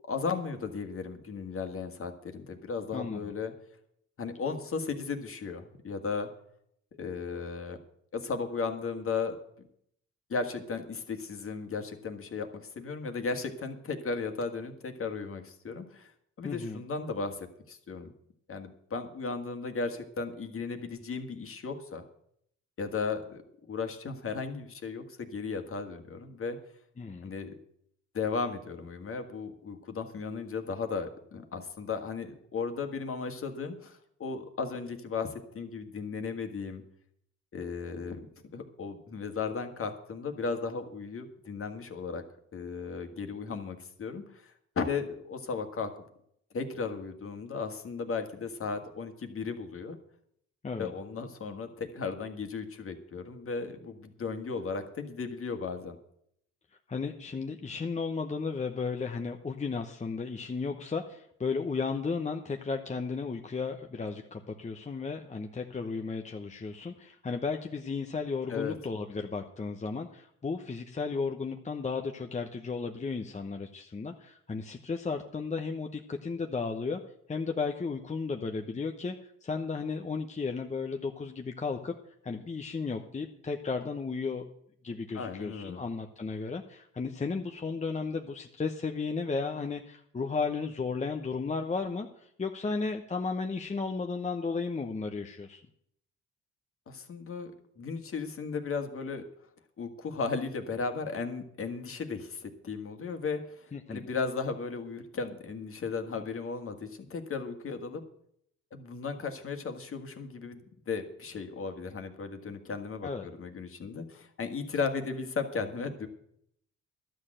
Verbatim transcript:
Azalmıyor da diyebilirim günün ilerleyen saatlerinde. Biraz daha Anladım. böyle, hani, onsa sekize düşüyor ya da, eee, ya sabah uyandığımda gerçekten isteksizim, gerçekten bir şey yapmak istemiyorum ya da gerçekten tekrar yatağa dönüp tekrar uyumak istiyorum. Ha, Hı bir de hı. şundan da bahsetmek istiyorum. Yani, ben uyandığımda gerçekten ilgilenebileceğim bir iş yoksa ya da uğraşacağım herhangi bir şey yoksa geri yatağa dönüyorum ve, Hımm. hani, devam ediyorum uyumaya. Bu uykudan uyanınca daha da, ııı, aslında, hani, orada benim amaçladığım o az önceki bahsettiğim gibi dinlenemediğim, eee, o mezardan kalktığımda biraz daha uyuyup dinlenmiş olarak, eee, geri uyanmak istiyorum ve o sabah kalkıp tekrar uyuduğumda aslında belki de saat on iki biri buluyor ve Evet. ondan sonra tekrardan gece üçü bekliyorum ve bu bir döngü olarak da gidebiliyor bazen. Hani, şimdi işinin olmadığını ve, böyle, hani, o gün aslında işin yoksa, böyle, uyandığın an tekrar kendini uykuya birazcık kapatıyorsun ve, hani, tekrar uyumaya çalışıyorsun. Hani, belki bir zihinsel yorgunluk da Evet. olabilir baktığın zaman. Bu fiziksel yorgunluktan daha da çökertici olabiliyor insanlar açısından. Hani, stres arttığında hem o dikkatin de dağılıyor hem de belki uykunu da bölebiliyor ki sen de, hani, on iki yerine, böyle, dokuz gibi kalkıp, hani, bir işin yok deyip tekrardan uyuyor gibi Aynen gözüküyorsun öyle. anlattığına göre. Hani, senin bu son dönemde bu stres seviyeni veya, hani, ruh hâlini zorlayan durumlar var mı? Yoksa, hani, tamamen işin olmadığından dolayı mı bunları yaşıyorsun? Aslında gün içerisinde biraz böyle uyku hâliyle beraber en endişe de hissettiğim oluyor ve, Hı hı. hani, biraz daha böyle uyurken endişeden haberim olmadığı için tekrar uykuya dalıp, eee, bundan kaçmaya çalışıyormuşum gibi de bir şey olabilir. Hani, böyle dönüp kendime Evet. bakıyorum o gün içinde. Hani, itiraf edebilsem kendime dü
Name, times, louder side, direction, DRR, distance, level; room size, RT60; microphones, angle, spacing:
voice 1, 0.1-3.5 4.2-6.3 6.9-7.8 8.1-9.4 10.3-12.5 12.8-16.1 16.4-18.1 18.5-22.0 22.8-23.4 23.7-26.6 27.2-27.5 28.1-36.8 37.5-42.2 42.5-45.9 46.5-50.0 50.8-56.0 68.5-68.8 85.1-85.8 96.9-97.5 97.8-99.2 99.8-108.0 108.7-113.1 113.4-116.1, left 4 dB, 45° left, 5 dB, 1.9 m, -35 dB
voice 2, 2.9-3.3 16.4-16.8 27.0-27.3 50.6-50.9 56.9-77.0 77.3-81.9 82.2-84.4 84.8-95.6 103.7-104.0 113.0-113.3, left 4 dB, 25° left, 4 dB, 0.9 m, -34 dB
12.0 x 6.6 x 8.9 m, 0.70 s
cardioid pair, 90°, 30 cm